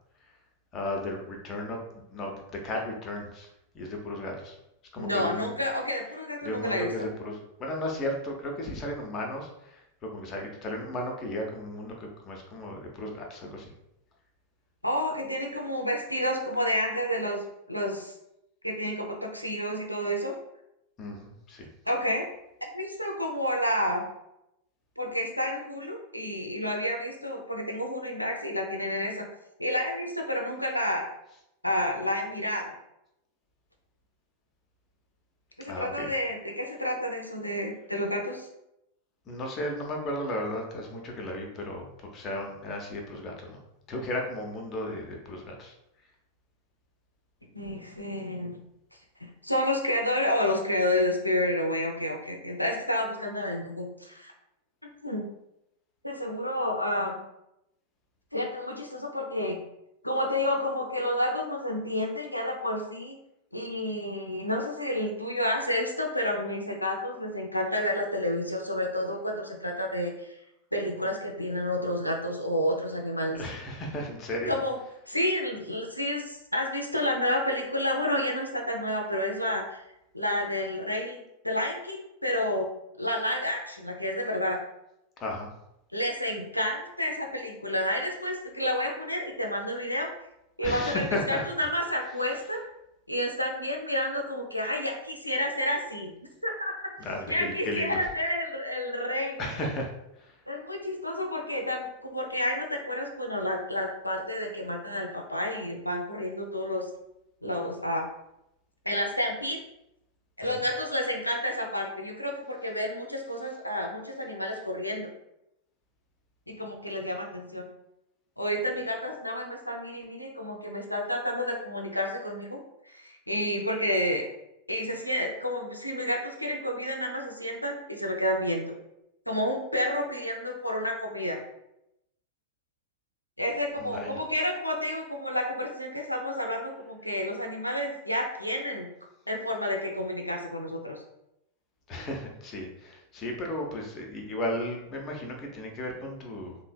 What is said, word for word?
Ah, el de Return of... No, The Cat Returns. Y es de puros gatos. Es como que de No, un, nunca, ok, de puros gatos de un nunca la he mundo que es de visto. puros... Bueno, no es cierto. Creo que sí salen humanos. Pero como que sale, sale un humano que llega como un mundo que como es como de puros gatos, algo así. Oh, que tienen como vestidos como de antes de los, los que tienen como tuxedos y todo eso. Ujú, sí. Ok. He visto como la, porque está en Hulu y, y lo había visto porque tengo Hulu y Max y la tienen en eso. Y la he visto, pero nunca la, ah, la he mirado. ¿Qué se Ah, ok. trata de, de qué se trata de eso de, de los gatos? No sé, no me acuerdo la verdad. Hace mucho que la vi, pero pues eran, eran así de puros gatos, ¿no? Digo que era como un mundo de, de puros gatos. Dicen, son los creadores, o los creadores de Spirited Away, ok, ok. Entonces, es que estaba buscando en Google. Ujú. De seguro, ah, fíjate, es muy chistoso porque, como te digo, como que los gatos nos entienden ya de por sí. Y no sé si el tuyo hace esto, pero a mis gatos les encanta ver la televisión, sobre todo cuando se trata de películas que tienen otros gatos o otros animales. ¿En serio? Como, sí, l- sí es- has visto la nueva película, bueno, ya no está tan nueva, pero es la, la del Rey, The Lion King, pero la live action, la que es de verdad. Ajá. Les encanta esa película. Ahí después que la voy a poner y te mando video y vas a ver, mis gatos nada más se acuestan y están bien mirando como que, ay, ya quisiera ser así, Anda, ya qué, qué quisiera lindos. ser el, el rey. Es muy chistoso porque, tam- porque ay, no te acuerdas, bueno, la, la parte de que matan al papá y van corriendo todos los, los, ah, en la Stampede. Los Ujú. gatos les encanta esa parte. Yo creo que porque ven muchas cosas, ah, muchos animales corriendo y como que les llama atención. Ahorita mi gata nada más me está mire y mire, como que me está tratando de comunicarse conmigo. Y porque, y se siente, como si mis gatos quieren comida, nada más se sientan y se me quedan viendo. Como un perro pidiendo por una comida. Ese como, Vaya. como quiero, como te digo, como la conversación que estamos hablando, como que los animales ya tienen en forma de que comunicarse con nosotros. Sí, sí, pero pues i- igual me imagino que tiene que ver con tu,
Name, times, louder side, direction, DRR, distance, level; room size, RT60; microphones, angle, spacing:
voice 1, 0.7-3.5 3.7-4.5 4.9-5.5 6.4-9.8 10.1-13.7 21.0-21.7 35.7-36.1 39.3-43.6 43.9-45.7 73.3-74.6 85.2-85.5 90.6-91.4 97.0-98.0 99.4-99.9 100.2-100.4 110.4-110.5 133.8-134.2 141.9-146.6, left 1 dB, 30° left, 1 dB, 0.6 m, -34 dB
voice 2, 5.0-7.1 14.8-18.1 18.6-20.3 21.9-22.3 22.6-24.0 25.0-29.3 29.6-31.1 31.6-32.7 35.6-38.5 47.5-48.6 49.2-54.3 55.0-55.3 56.0-57.2 58.3-59.6 60.0-63.2 63.5-70.3 70.7-73.4 74.5-74.7 75.1-79.8 80.1-81.2 81.4-82.7 83.0-84.6 85.9-90.1 90.6-92.6 93.1-96.1 96.4-96.7 97.3-99.4 100.5-106.8 107.4-108.1 108.9-109.6 110.4-115.1 116.5-117.7 118.4-122.6 122.9-124.3 124.7-128.6 129.3-131.4 133.4-138.9 139.3-141.0, left 1 dB, 90° left, 1 dB, 0.4 m, -30 dB
3.2 x 2.1 x 2.3 m, 0.83 s
figure-of-eight pair, 90°, 0 cm